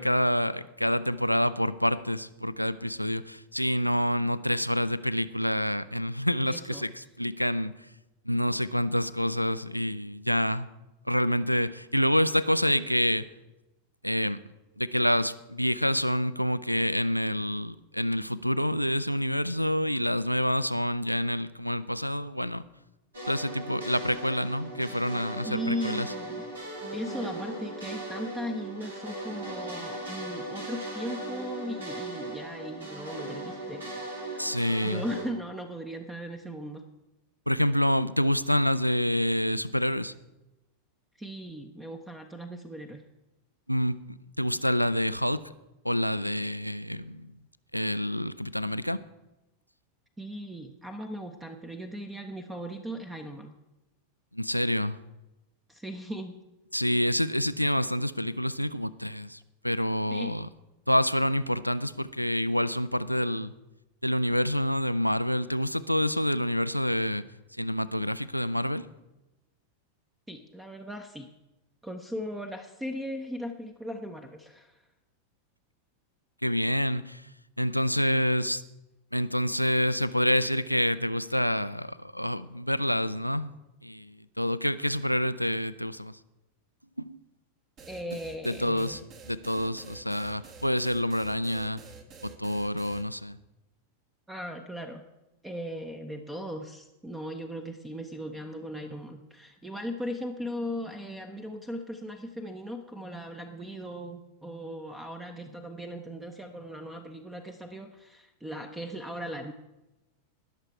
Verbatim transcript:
cada, cada temporada por partes, por cada episodio. Sí, no, no tres horas de película en las que se explican no sé cuántas cosas y ya, realmente. Y luego esta cosa de que, eh, de que las viejas son como que en el, en el futuro de ese universo y las nuevas son ya en el, como en el pasado. Bueno, la precuela, ¿no? Y eso, aparte de que hay tantas y unas son como en otros tiempos y, y ya, y no lo perdiste. Sí. Yo no, no podría entrar en ese mundo. Por ejemplo, ¿te gustan las de superhéroes? Sí, me gustan harto las de superhéroes. ¿Te gusta la de Hulk o la de el Capitán América? Sí, ambas me gustan, pero yo te diría que mi favorito es Iron Man. ¿En serio? Sí. Sí, ese, ese tiene bastantes películas, tiene como tres, pero ¿sí? Todas fueron importantes porque igual son parte del, del universo, ¿no? De Marvel. ¿Te gusta todo eso del universo de cinematográfico de Marvel? Sí, la verdad sí. Consumo las series y las películas de Marvel. Qué bien. Entonces, entonces se podría decir que te gusta oh, verlas, ¿no? Y todo. ¿Qué, qué superhéroe te, te gusta más? Eh... De todos, de todos. O sea, puede ser el Hombre Araña o Thor o no sé. Ah, claro. Eh, de todos. No, yo creo que sí, me sigo quedando con Iron Man. Igual, por ejemplo, eh, admiro mucho a los personajes femeninos como la Black Widow o ahora que está también en tendencia con una nueva película que salió, la que es ahora la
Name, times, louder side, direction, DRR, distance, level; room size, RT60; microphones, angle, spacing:
voice 1, 0.0-7.7 8.3-10.7 11.1-13.3 14.0-14.4 14.8-22.6 23.3-26.1 34.4-35.1 37.5-40.1 43.7-45.4 45.8-47.3 47.7-49.0 54.3-55.0 56.7-60.5 60.9-63.5 64.0-67.2 67.6-68.9 76.4-77.2 77.6-78.6 79.1-83.5 83.8-86.2 87.0-87.2 88.4-89.0 89.3-91.8 92.2-93.4, equal, 90° left, 14 dB, 0.4 m, -27 dB
voice 2, 6.5-6.8 25.5-26.5 26.9-33.8 34.1-34.5 34.8-36.8 41.2-43.0 50.2-53.5 55.7-56.4 60.1-60.4 70.3-71.3 71.8-74.8 87.9-89.0 94.3-95.0 95.4-109.5, equal, 10° right, 6 dB, 0.8 m, -38 dB
sound 1, 23.1-35.2, right 1 dB, 75° right, 3.4 m, -38 dB
sound 2, 87.8-93.0, right 5 dB, 35° right, 1.4 m, -48 dB
20.0 x 6.7 x 4.6 m, 0.97 s
figure-of-eight pair, 90°, 0 cm